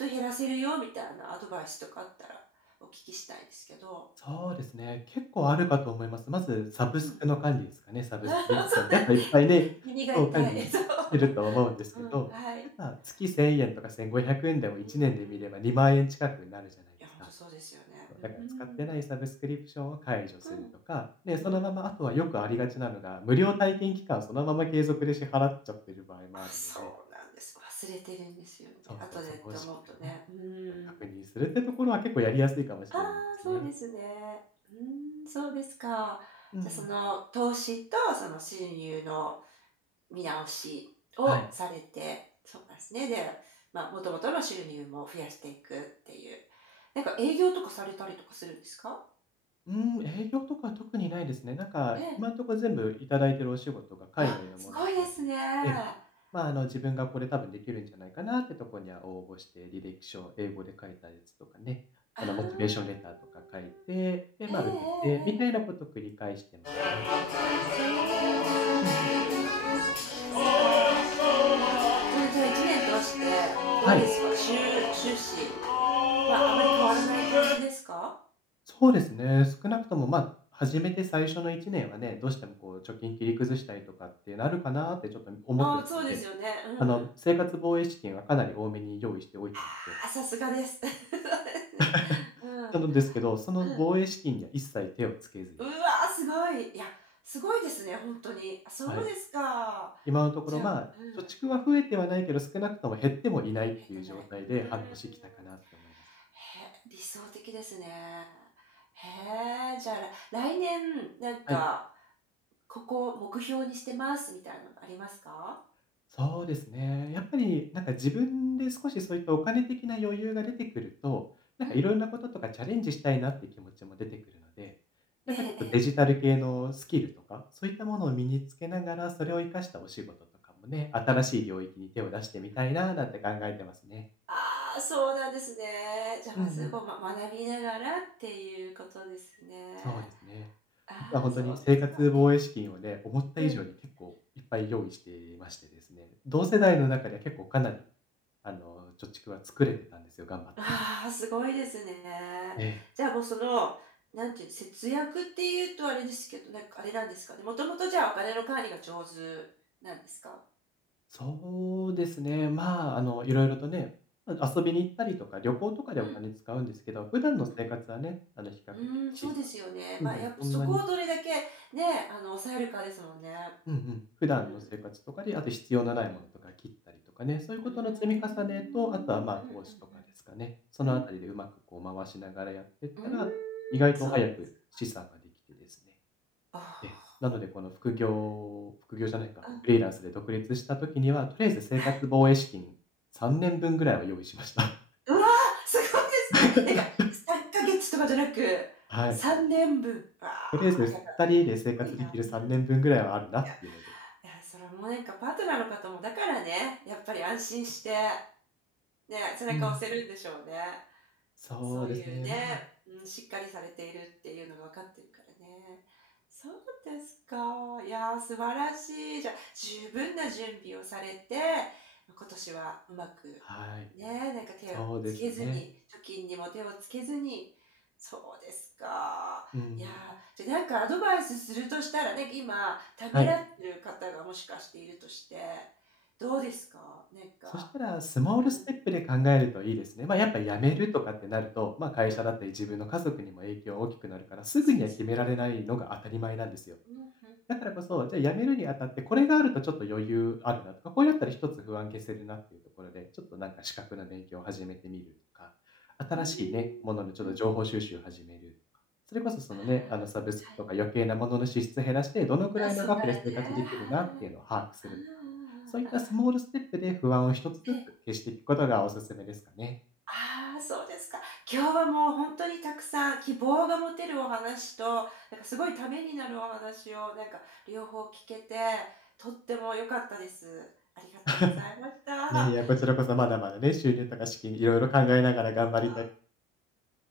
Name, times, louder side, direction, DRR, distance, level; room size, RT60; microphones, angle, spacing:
voice 1, 0.0-2.4 3.0-4.0 7.0-7.1 8.2-9.3 9.9-11.1 11.4-11.6 12.0-12.6 14.8-15.4 17.0-18.9 20.4-20.7 21.3-21.7 26.3-26.9 27.2-31.0 32.9-34.4 34.7-39.6 40.1-40.8 41.2-42.2 42.4-49.0 51.9-52.2 54.2-54.3 54.7-55.9 62.2-62.8 63.2-63.8 64.5-65.3 67.4-75.5 76.3-78.1 85.6-87.1 89.5-92.8 93.6-93.8 95.6-100.1 100.5-101.3 104.1-104.9 105.2-111.8 112.7-115.6 121.6-121.8 125.3-125.7 134.3-140.1 140.9-141.6 143.4-143.6 150.6-159.4 159.8-160.4 166.0-166.2 167.4-167.5 168.7-173.5 174.3-174.5 175.9-176.0 177.6-180.0 180.8-181.1 183.0-184.3 186.5-187.2 189.4-189.6 191.7-191.9 195.1-196.8 197.3-198.8 199.1-201.0 201.8-202.6 203.4-208.2 209.1-211.0 211.7-212.6 212.9-214.8 215.4-216.1 216.4-216.6 216.8-217.0 217.3-223.4 223.9-224.8 225.1-227.4 228.0-235.6 236.2-237.6 238.4-238.6 240.7-240.8 242.1-242.2 245.4-245.5 246.9-247.4 256.1-256.9 257.2-257.4 259.5-260.0 260.4-260.6 262.6-264.3 264.8-265.9 267.6-267.8 270.1-280.7 281.0-282.7 285.8-286.0, right 4 dB, 55° right, 0 dB, 0.7 m, -34 dB
voice 2, 4.2-9.6 10.1-10.6 11.1-12.3 12.8-12.9 13.2-16.7 17.2-17.3 18.8-25.5 26.1-26.5 26.8-26.9 28.9-29.0 29.4-29.6 30.0-30.1 31.0-31.5 31.8-32.9 33.5-33.7 36.5-36.9 41.3-41.4 49.7-53.8 54.2-54.7 55.6-55.7 56.3-58.4 58.7-61.2 61.6-61.8 62.2-63.1 63.5-64.7 65.0-65.6 66.0-66.4 66.8-67.1 68.8-69.1 73.8-74.0 78.7-80.2 80.5-83.8 84.3-85.0 85.3-85.6 86.1-86.2 86.8-89.5 91.8-92.2 92.7-95.6 98.9-99.0 100.1-100.9 101.1-105.1 105.4-105.6 111.5-111.6 116.2-121.2 121.7-122.1 122.5-123.3 123.6-124.0 124.6-124.7 125.7-130.0 130.6-134.0 136.3-136.7 139.8-140.5 141.1-143.7 144.0-144.1 144.5-145.6 145.9-147.7 148.4-148.9 149.3-149.7 150.3-150.4 152.5-152.8 161.1-163.9 164.3-168.5 170.0-170.8 173.7-174.6 175.2-176.5 177.2-179.7 180.3-180.5 180.8-181.5 181.7-182.6 183.0-183.3 183.7-184.5 184.8-185.0 186.8-186.9 187.2-189.3 189.6-192.7 193.1-194.7 196.3-196.8 198.9-199.2 200.5-200.9 201.2-203.8 209.5-209.8 211.5-212.6 223.4-223.9 224.7-225.1 225.4-225.6 229.5-229.9 233.1-233.3 237.5-238.6 238.9-246.8 247.6-251.3 251.7-251.9 252.2-252.4 252.8-253.0 253.3-255.0 255.4-255.5 256.1-258.5 259.1-260.3 260.7-263.1 263.8-265.0 265.7-266.4 266.7-267.4 267.7-267.8 268.1-268.2 268.5-269.7 281.3-281.6 282.3-286.0, left 3 dB, 15° left, 5 dB, 0.5 m, -29 dB
sound 1, 66.7-77.6, left 6 dB, 75° left, 0.8 m, -27 dB
4.2 x 2.1 x 2.6 m, 0.41 s
hypercardioid pair, 65°, 30 cm